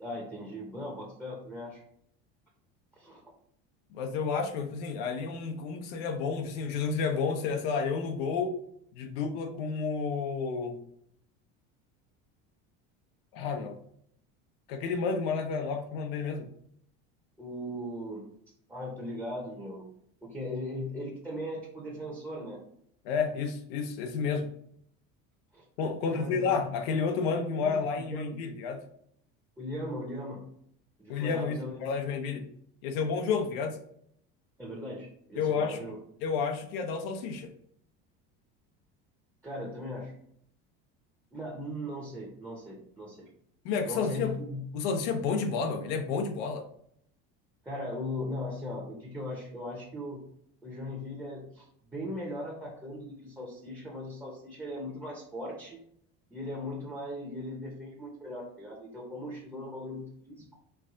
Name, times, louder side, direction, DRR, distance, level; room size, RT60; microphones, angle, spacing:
voice 1, 0.0-1.8 3.0-3.2 17.4-18.3 18.7-19.9 20.2-22.6 25.5-25.6 26.1-26.7 27.6-28.4 29.6-30.4 31.0-31.8 34.6-36.0 39.4-40.1 41.3-43.3 43.9-44.6 47.6-50.2 50.6-51.6 51.9-55.8 56.3-60.6, left 1 dB, 10° right, -4 dB, 0.9 m, -38 dB
voice 2, 3.9-8.6 8.9-10.8 13.3-13.8 14.7-16.5 23.0-24.5 25.8-28.8 31.1-32.5 32.8-33.8 35.3-35.8 36.2-37.5 43.6-44.4 44.7-46.6, left 5 dB, 80° left, 4 dB, 0.7 m, -30 dB
4.6 x 2.4 x 3.7 m, 0.68 s
cardioid pair, 135°, 29 cm